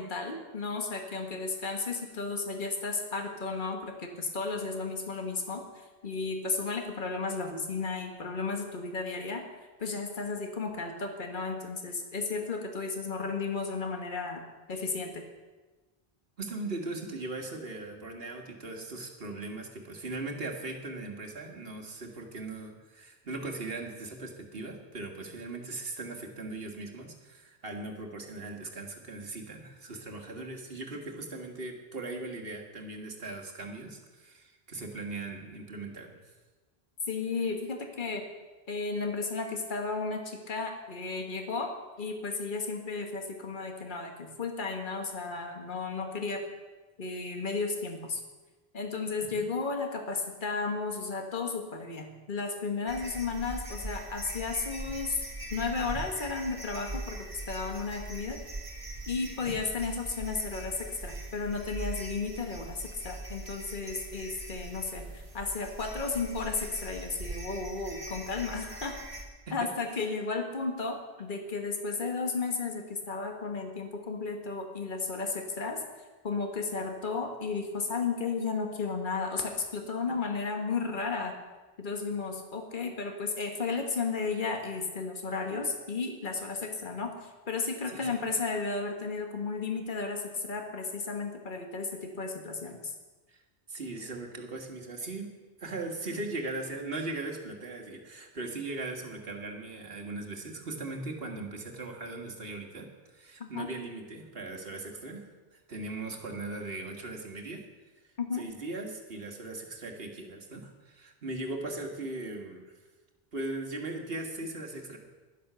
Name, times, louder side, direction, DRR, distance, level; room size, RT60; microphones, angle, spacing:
voice 1, 0.0-9.4 9.8-14.4 14.7-15.2 37.1-38.2 38.7-41.7 42.0-46.4 47.0-48.2 48.7-55.2 55.5-58.4 59.1-69.0 69.5-75.8 76.2-81.3 81.8-92.9 103.4-103.7 108.2-108.4, left 4 dB, 55° left, 3 dB, 1.6 m, -34 dB
voice 2, 16.4-36.2 49.2-49.4 59.4-59.6 69.5-69.7 87.9-88.2 93.3-93.4 93.7-95.3 95.6-107.6 108.3-112.7 113.3-115.0, right 2 dB, 70° right, 3 dB, 1.9 m, -39 dB
sound 1, 52.9-69.2, right 2 dB, 35° right, 1.8 m, -41 dB
11.0 x 11.0 x 6.8 m, 1.2 s
omnidirectional pair, 1.0 m